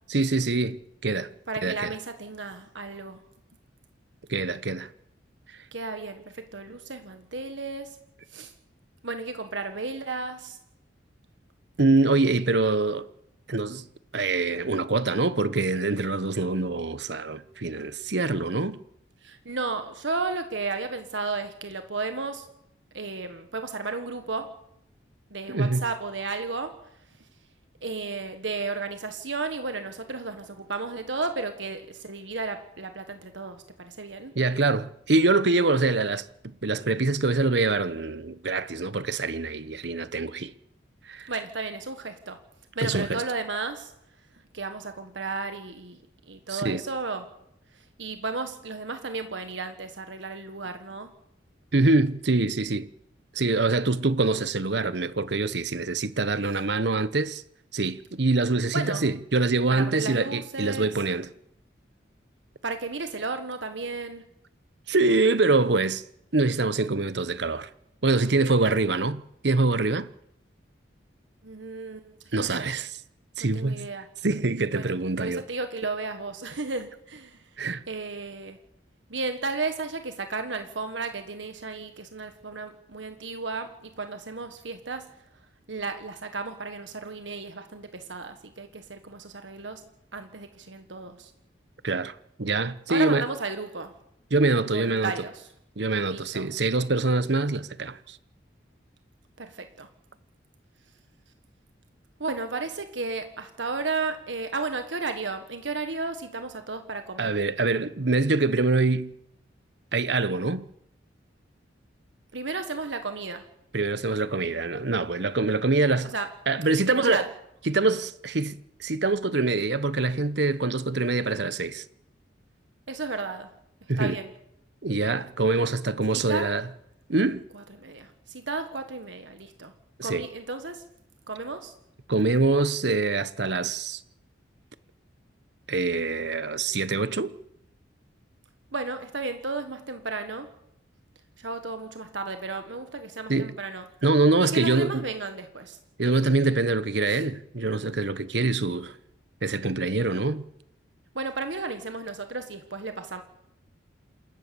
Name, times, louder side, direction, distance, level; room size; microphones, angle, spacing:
voice 1, 0.1-0.8 1.0-1.3 1.6-1.9 4.3-4.9 11.8-13.1 13.5-13.9 14.1-18.8 25.5-25.8 34.3-40.5 41.1-41.3 42.8-43.2 46.5-46.8 51.7-52.9 53.3-57.4 57.7-61.3 64.9-66.0 66.3-67.7 68.0-70.1 72.3-72.9 73.4-73.9 74.2-75.4 77.6-77.8 91.8-93.2 94.3-95.1 95.8-98.2 107.2-109.1 109.9-110.6 113.7-116.1 116.5-117.3 117.7-121.8 123.9-124.2 124.8-126.7 127.1-127.4 130.0-130.2 132.1-134.0 135.7-137.3 143.3-143.5 144.0-145.0 146.0-149.0 149.4-150.5, right 3 dB, 70° right, 1.0 m, -24 dB
voice 2, 1.5-3.2 5.7-8.0 8.3-8.5 9.0-10.6 19.2-22.5 22.9-24.5 25.3-26.8 27.8-34.3 41.3-42.4 42.7-43.9 44.5-46.0 46.3-47.2 48.0-51.1 58.7-59.0 59.7-60.9 62.6-64.2 71.4-72.7 73.5-74.1 74.7-77.4 77.9-78.6 79.1-85.1 85.7-89.8 90.1-91.3 92.9-93.9 94.7-95.5 96.1-96.5 99.4-99.9 102.2-107.4 112.3-113.4 116.1-116.3 116.9-117.3 122.9-123.5 124.0-124.3 126.1-126.5 127.5-129.7 130.0-130.8 131.3-131.7 138.7-140.5 141.4-143.8 144.5-145.8 147.1-147.2 151.1-153.2, right 3 dB, 85° right, 1.5 m, -33 dB
27.5 x 14.0 x 7.0 m
head